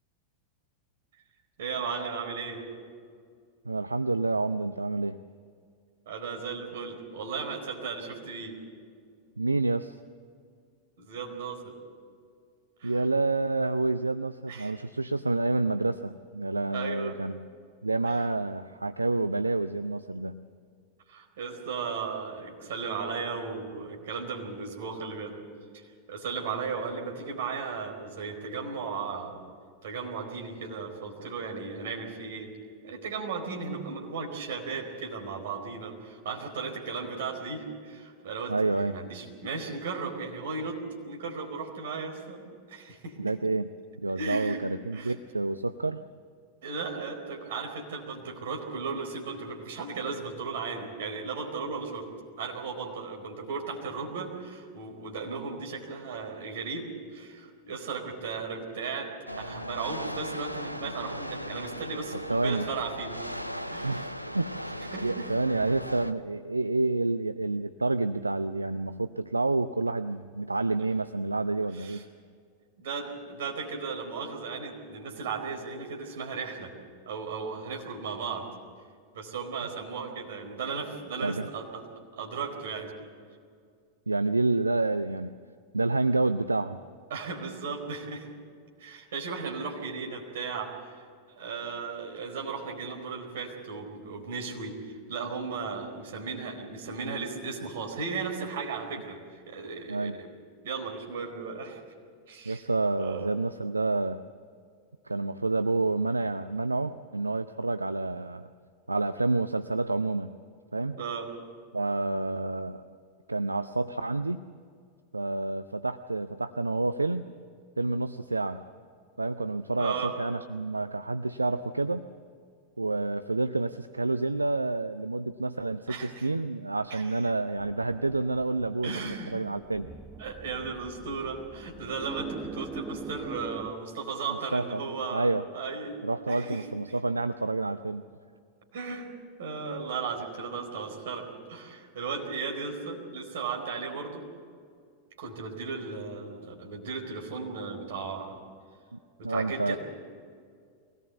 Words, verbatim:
ايه يا معلم عامل ايه؟ الحمد لله يا عمر، انت عامل ايه؟ انا زي الفل والله ما تصدق انا شفت مين. مين يس؟ زياد ناصر. يا لهوي، زياد نصر انا ما شفتوش اصلا من ايام المدرسه. ده ايوه لا، ده معاه حكاوي وبلاوي زياد نصر ده. يا اسطى سلم عليا والكلام ده من اسبوع خلي بالك. سلم عليا وقال لي ما تيجي معايا زي تجمع تجمع ديني كده، فقلت له يعني هنعمل فيه ايه؟ يعني تجمع ديني نبقى مجموعة شباب كده مع بعضينا. عارف طريقة الكلام بتاعتي دي؟ فانا قلت ايوه ما ايوه. عنديش ماشي نجرب يعني واي نوت نجرب، ورحت معايا يا اسطى. شباب ايه؟ بيوزعوا بنكيك وسكر؟ لا انت عارف انت البنتكورات كلهم لابسين بنتكورات، مفيش حد كان لابس بنطلون عادي يعني، لا بنطلون ولا شورت. عارف هو بنط- بنتكور تحت الركبه و- ودقنهم دي شكلها غريب. يس انا كنت انا كنت قاعد مرعوب وفي نفس الوقت خايف اروح من ضحك. انا مستني بس القنبله ثواني. تفرقع فينا. ثواني يعني لسه ايه ايه ال- ال- التارجت بتاع ال- يعني المفروض تطلعوا كل واحد متعلم ايه مثلا من القعده دي ولا ايه؟ ده ده ده كده لا مؤاخذه يعني الناس العاديه زينا كده اسمها رحله، او او هنخرج مع بعض. بس هم سموها كده يعني. ده اللي انا ده اللي انا است- يعني أ- أ- ادركته يعني. يعني دي ال- ده يعني ده الهانج اوت بتاعهم. بالظبط. يعني شوف احنا بنروح جنينه بتاع، آه زي ما رحنا جنينه المره اللي فاتت وب- وبنشوي. لا هم مسمينها مسمينها لس- اسم خاص، هي هي نفس الحاجه على فكره ايوه. يعني. يلا مش مهم بقى. لسه زياد آه. نصر ده كان المفروض ابوه منع منعه ان هو يتفرج على على افلام ومسلسلات عموما، فاهم؟ آه. فكان على السطح عندي، ففتحت فتحت انا وهو فيلم فيلم نص ساعة، فاهم؟ كنا بنتفرج على السطح يعني آه. عشان ما كان حدش يعرف وكده. وفضلت ماسكها له زلدة لمدة مثلا ست سنين عشان انا يعني بهدده ان انا اقول لابوه اتفرج على الفيلم. يا ابن الاسطوره. ده, ده لما انت كنت قلت لمستر آه، مصطفى زعتر ان هو ايوه، اي. رحت قلت لمستر مصطفى ان احنا اتفرجنا على الفيلم. آه الله العظيم ثلاثة اصلا مسخره. الواد اياد لسه لسه معدي عليه برضه. كنت بديله ال بديله التليفون بتاع بتاع اه، جدي. بتاع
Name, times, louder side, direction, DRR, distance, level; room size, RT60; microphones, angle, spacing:
voice 1, 1.6-2.6 6.1-8.6 11.0-11.7 12.8-13.0 14.5-14.7 16.7-17.2 18.1-18.2 21.1-25.4 25.7-29.4 29.8-32.5 32.8-38.5 38.8-40.8 41.0-42.4 42.7-43.3 44.2-44.6 44.9-45.1 46.6-52.1 52.4-63.2 63.7-64.1 64.9-65.3 71.7-72.0 72.8-76.7 77.1-78.5 79.1-81.9 82.1-82.9 87.1-88.3 88.8-100.3 100.6-101.8 102.3-102.7 103.0-103.3 111.0-111.3 119.8-120.2 125.9-126.3 126.9-127.2 128.8-129.3 130.2-136.6 138.7-139.1 139.4-144.2 145.2-148.4 149.2-149.8, right 5 dB, 60° right, 1 dB, 4.1 m, -36 dB
voice 2, 3.7-5.2 9.4-10.0 12.8-17.4 17.8-20.4 38.5-39.0 43.2-43.7 44.0-46.0 62.3-62.7 63.8-64.1 64.3-64.6 65.0-72.0 81.2-81.5 84.1-85.4 85.7-86.8 99.9-100.2 102.5-104.2 105.1-108.5 108.9-110.3 110.7-111.0 111.7-112.8 113.3-114.5 115.1-117.3 117.8-118.6 119.2-122.1 122.8-129.9 134.3-134.8 135.1-135.4 136.0-138.0 148.9-149.0 149.2-149.8, right 2 dB, 80° right, 11 dB, 0.5 m, -28 dB
sound 1, 59.3-66.1, equal, 90° left, 0.7 m, -38 dB
sound 2, 127.6-133.7, right 4 dB, 15° right, 0.9 m, -43 dB
23.0 x 18.5 x 8.2 m, 2.1 s
figure-of-eight pair, 90°, 0 cm